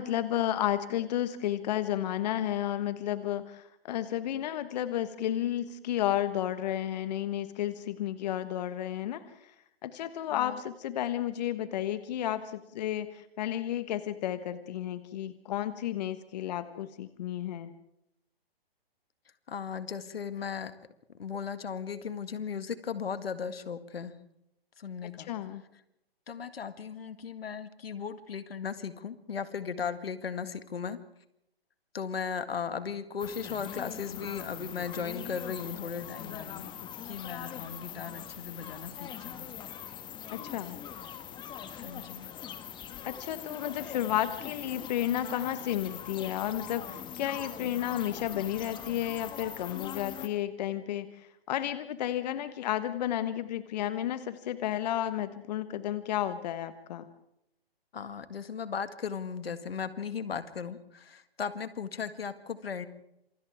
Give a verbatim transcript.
मतलब अ, आजकल तो स्किल का ज़माना है और मतलब अ, सभी ना मतलब स्किल्स की ओर दौड़ रहे हैं, नई-नई स्किल्स सीखने की ओर दौड़ रहे हैं ना। अच्छा तो आप हाँ, सबसे पहले मुझे ये बताइए कि आप सबसे पहले ये कैसे तय करती हैं कि कौन-सी नई स्किल आपको सीखनी है? अ, जैसे मैं बोलना चाहूँगी कि मुझे म्यूज़िक का बहुत ज़्यादा शौक है, सुनने का। अच्छा, तो मैं चाहती हूँ कि मैं कीबोर्ड प्ले करना सीखूँ या फिर गिटार प्ले करना सीखूँ मैं। तो मैं अ, अभी कोशिश और क्लासेस भी अभी मैं जॉइन कर रही हूँ थोड़े टाइम पहले कि मैं अ, गिटार अच्छे से बजाना सीख जाऊँ। अच्छा। हाँ जी। अच्छा तो मतलब शुरुआत के लिए प्रेरणा कहाँ से मिलती है? और मतलब क्या ये प्रेरणा हमेशा बनी रहती है या फिर कम हो जाती है एक टाइम पे? और ये भी बताइएगा ना कि आदत बनाने की प्रक्रिया में ना सबसे पहला और महत्वपूर्ण कदम क्या होता है आपका? अ, जैसे मैं बात करूँ जैसे मैं अपनी ही बात करूँ, तो आपने पूछा कि आपको प्रेर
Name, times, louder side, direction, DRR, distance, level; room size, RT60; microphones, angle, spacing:
voice 1, 0.0-9.5 9.8-17.7 25.2-25.6 40.3-40.8 43.0-57.1, left 12 dB, 45° left, 12 dB, 1.3 m, -32 dB
voice 2, 19.5-20.7 21.2-24.1 24.8-25.3 26.3-31.0 31.9-36.7 37.0-39.5 41.8-42.3 57.9-62.9, left 6 dB, 75° left, 11 dB, 1.9 m, -37 dB
sound 1, 33.2-50.3, left 9 dB, 15° left, 1.4 m, -42 dB
28.0 x 27.0 x 3.6 m, 0.79 s
hypercardioid pair, 135°, 30 cm